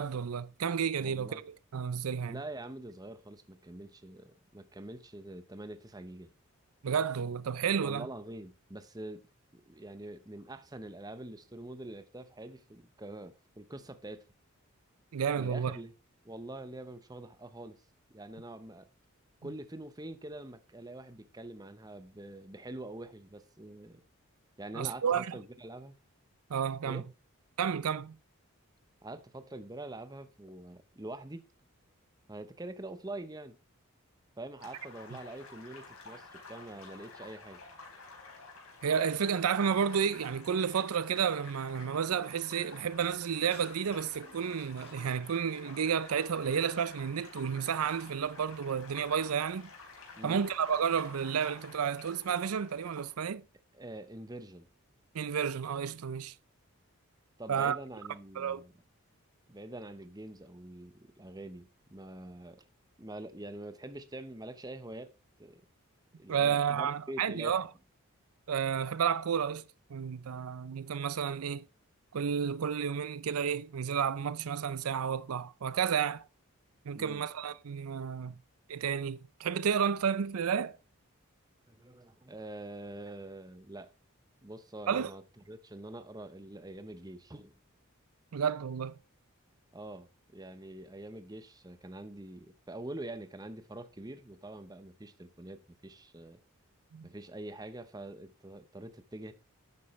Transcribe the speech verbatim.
بجد والله كام جيجا دي لو كده والله انزلها لا يعني؟ يا عم دي صغير خالص، ما تكملش ما تكملش تمانية تسعة جيجا. بجد والله طب حلو والله ده. العظيم. بس يعني من احسن الالعاب الستوري مود اللي لعبتها في حياتي في, ك... في القصه بتاعتها. في جامد والله. الاخر والله اللعبه مش واخده حقها خالص. يعني انا م- كل فين وفين كده لما الاقي واحد بيتكلم عنها ب- بحلو او وحش. بس يعني انا اصل قعدت فتره واحد. كبيره العبها. اه كمل. ايه، كمل كمل. قعدت فتره كبيره العبها في لوحدي. كده كده اوف لاين يعني. فاهم، قعدت ادور لها على اي كوميونتي في مصر بتاع ما ما لقيتش اي حاجه. هي الفكره، انت عارف انا برضو ايه يعني، كل فتره كده لما لما بزهق بحس ايه، بحب انزل لعبه جديده بس تكون يعني تكون الجيجا بتاعتها قليله شويه عشان النت والمساحه عندي في اللاب برضو الدنيا بايظه يعني. امم فممكن ابقى اجرب اللعبه اللي انت بتقول عليها، تقول اسمها فيجن تقريبا ولا اسمها ايه؟ انفيرجن. انفيرجن، اه قشطه ماشي. ف طب بعيدا عن ال... بعيدا عن الجيمز او الاغاني، ما ما يعني ما بتحبش تعمل، مالكش اي هوايات اللي هي تقعد في آه البيت من عادي الاخر؟ اه. آه، بحب العب كوره قشطه. انت ممكن مثلا ايه، كل كل يومين كده ايه انزل العب ماتش مثلا ساعه واطلع وهكذا يعني. ممكن امم مثلا آه، ايه تاني تحب تقرا انت؟ طيب ليك في القرايه؟ آه لا. بص انا ما خالص. اضطريتش ان انا اقرا الا ايام الجيش. بجد والله. اه يعني ايام الجيش كان عندي في اوله، يعني كان عندي فراغ كبير، وطبعا بقى مفيش تليفونات، مفيش مفيش اي حاجه، فاضطريت اتجه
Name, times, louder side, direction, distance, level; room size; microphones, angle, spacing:
voice 1, 0.0-2.4 6.8-8.1 15.1-15.8 24.7-25.4 26.5-27.0 27.6-28.1 38.8-49.7 50.2-53.4 55.1-56.3 57.5-57.8 58.4-58.6 66.3-67.7 68.5-69.6 69.9-71.7 72.1-76.2 76.9-78.3 78.7-80.8 84.9-85.1 88.3-88.9 96.9-97.1, right 7 dB, 85° right, 0.5 m, -31 dB
voice 2, 1.0-1.4 2.3-6.3 7.8-9.2 9.5-14.2 15.4-15.9 16.2-17.8 18.1-18.9 19.4-24.0 24.6-25.9 26.8-27.0 29.0-31.4 32.3-33.6 34.4-37.6 50.2-50.4 53.7-54.7 57.4-58.7 59.5-62.6 63.0-65.1 65.4-65.6 66.2-67.6 76.9-77.2 81.7-83.9 84.4-85.2 85.5-87.5 89.7-96.4 97.0-99.3, right 1 dB, 15° right, 0.8 m, -45 dB
sound 1, 34.6-53.1, left 3 dB, 75° left, 4.1 m, -51 dB
sound 2, 42.9-48.1, left 3 dB, 25° left, 2.7 m, -59 dB
11.0 x 8.5 x 3.2 m
head